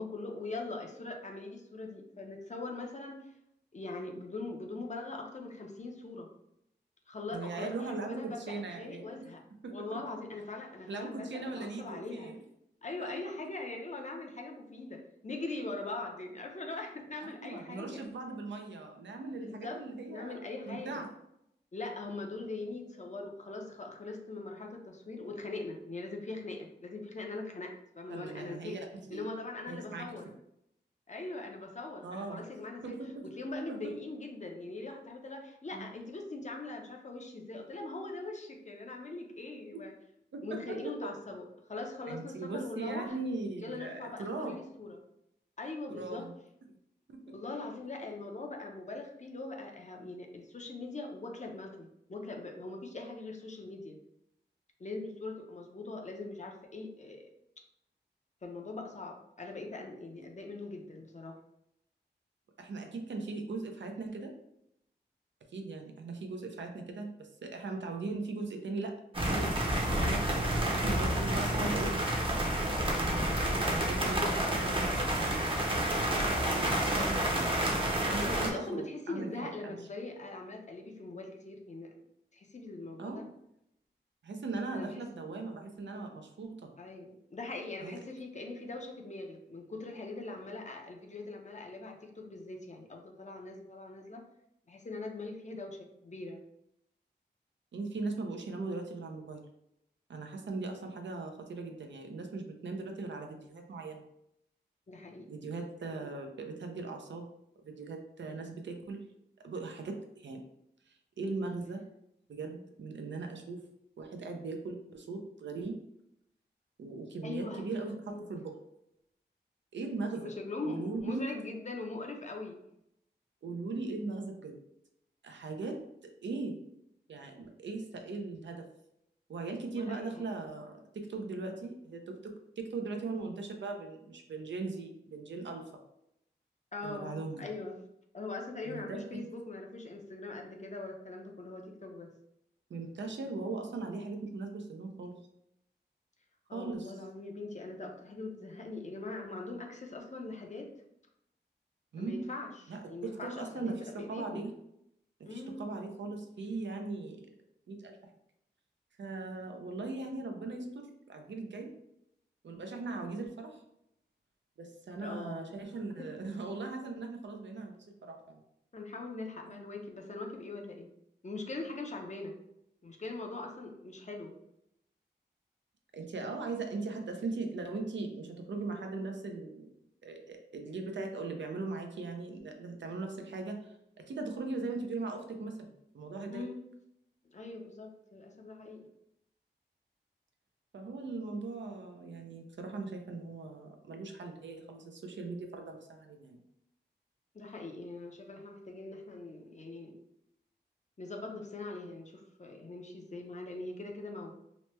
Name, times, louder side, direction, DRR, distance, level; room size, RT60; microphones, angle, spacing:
voice 1, 0.0-3.3 3.7-6.3 7.1-9.4 9.7-12.3 12.8-18.0 19.3-19.8 20.1-21.0 21.7-28.8 29.1-30.4 31.1-33.0 33.2-39.9 40.4-43.2 43.6-45.0 45.6-46.3 47.3-54.0 54.8-57.3 58.4-61.4 70.4-70.7 73.2-73.7 78.1-82.0 82.3-83.3 84.7-85.0 86.8-94.2 94.7-96.4 104.9-105.3 106.0-106.1 117.2-118.4 120.2-122.6 129.7-130.2 136.7-137.8 138.1-142.1 146.5-150.7 152.0-154.5 155.2-155.7 165.0-166.1 168.7-170.9 171.2-172.3 172.8-174.4 186.3-186.6 187.3-188.9 197.3-200.0 201.0-204.4, left 2 dB, 40° left, 2 dB, 0.6 m, -42 dB
voice 2, 7.3-9.0 9.6-10.0 10.9-12.4 13.0-13.2 17.2-20.4 20.6-21.1 28.1-28.8 29.1-29.2 29.7-30.2 32.0-32.4 32.8-33.3 33.7-34.0 35.7-35.9 39.7-39.8 40.3-41.1 42.1-44.6 46.0-46.3 47.1-47.4 62.6-64.3 65.5-68.9 69.3-69.6 69.9-72.1 73.3-75.3 75.7-77.7 78.0-79.8 83.0-83.3 84.2-86.7 87.8-88.0 97.7-99.5 100.1-104.0 105.2-107.3 107.6-109.0 109.4-110.4 110.9-111.9 112.3-113.7 114.0-115.8 116.8-118.5 119.7-120.3 120.6-121.3 123.4-124.6 125.2-125.8 126.0-126.6 127.1-128.7 129.3-135.7 136.8-137.5 138.6-139.0 142.7-145.2 146.5-146.9 151.9-152.3 152.7-154.5 155.2-157.3 157.7-158.1 159.0-161.7 162.4-163.6 164.6-168.4 175.9-179.7 180.0-183.7 184.1-186.5 190.7-196.4, right 3 dB, 85° right, 4 dB, 0.5 m, -39 dB
sound 1, 69.1-78.5, right 1 dB, 30° right, 0.7 m, -30 dB
3.0 x 2.1 x 3.0 m, 0.78 s
cardioid pair, 55°, 19 cm